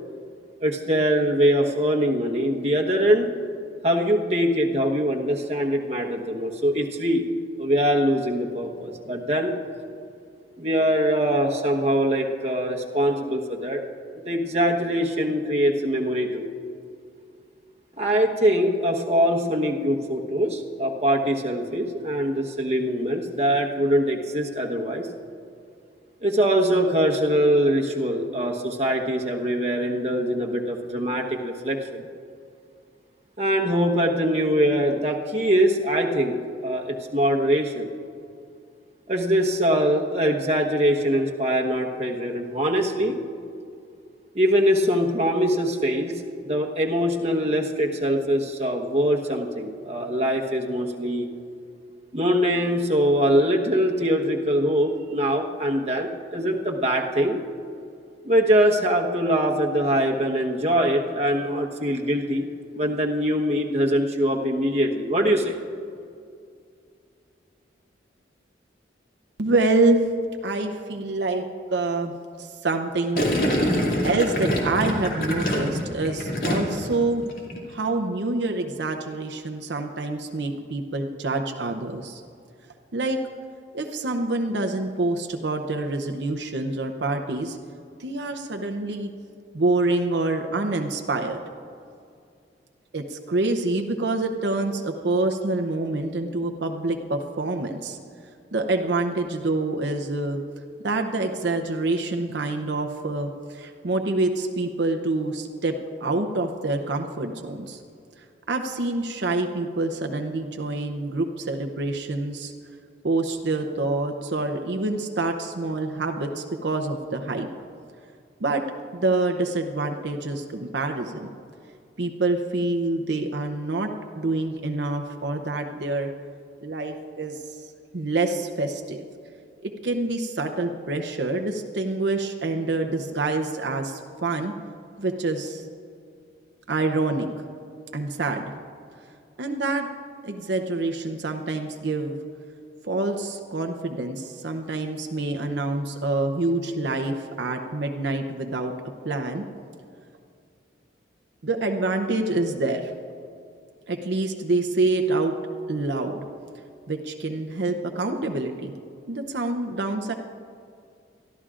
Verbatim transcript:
It's their way of earning money. The other end, how you take it, how you understand it matters the most. So it's we we are losing the purpose, but then we are uh, somehow like uh, responsible for that. The exaggeration creates a memory too. I think of all funny group photos, uh, party selfies, and the silly moments that wouldn't exist otherwise. It's also a cultural ritual. Uh, societies everywhere indulge in a bit of dramatic reflection and hope at the new year. The key is, I think, uh, it's moderation. It's this uh, exaggeration inspire, not pressure. And honestly, even if some promises fails, the emotional lift itself is uh, worth something. Uh, life is mostly mundane, so a little theatrical hope now and then isn't a bad thing. We just have to laugh at the hype and enjoy it and not feel guilty when the new me doesn't show up immediately. What do you say? Well, I feel like uh, something else that I have noticed is also how New Year exaggeration sometimes make people judge others. Like, if someone doesn't post about their resolutions or parties, they are suddenly boring or uninspired. It's crazy because it turns a personal moment into a public performance. The advantage, though, is uh, that the exaggeration kind of uh, motivates people to step out of their comfort zones. I've seen shy people suddenly join group celebrations, post their thoughts, or even start small habits because of the hype. But the disadvantage is comparison. People feel they are not doing enough or that their life is less festive. It can be subtle pressure, distinguished and uh, disguised as fun, which is ironic and sad. And that exaggeration sometimes give false confidence, sometimes may announce a huge life at midnight without a plan. The advantage is there. At least they say it out loud, which can help accountability. The sound downside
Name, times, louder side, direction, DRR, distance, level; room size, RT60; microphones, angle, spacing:
voice 1, 0.6-3.3 3.8-7.3 7.6-9.5 10.6-13.8 14.2-16.5 18.0-25.1 26.2-32.1 33.4-36.3 36.6-37.9 39.1-43.2 44.3-51.3 52.1-57.4 58.2-62.5 62.7-65.6, equal, 35° right, 0 dB, 1.1 m, -23 dB
voice 2, 69.4-70.0 70.4-71.4 71.7-72.1 72.4-73.6 74.0-77.2 77.7-82.2 82.9-83.2 83.7-87.6 88.0-89.1 89.5-91.4 92.9-98.0 98.5-100.4 100.8-107.8 108.5-112.5 113.0-117.5 118.4-118.6 118.9-121.3 122.0-126.1 126.6-129.1 129.6-134.5 135.0-135.7 136.7-137.4 137.9-138.5 139.4-139.9 140.2-142.2 142.8-148.7 149.0-149.4 151.4-152.9 153.9-155.3 155.7-156.2 156.9-158.7 159.1-160.1, right 2 dB, 70° right, 4 dB, 0.7 m, -26 dB
Gurgling, 73.1-76.9 77.2-77.6, equal, 50° left, 2.6 m, -25 dB
23.0 x 13.5 x 2.5 m, 2.4 s
head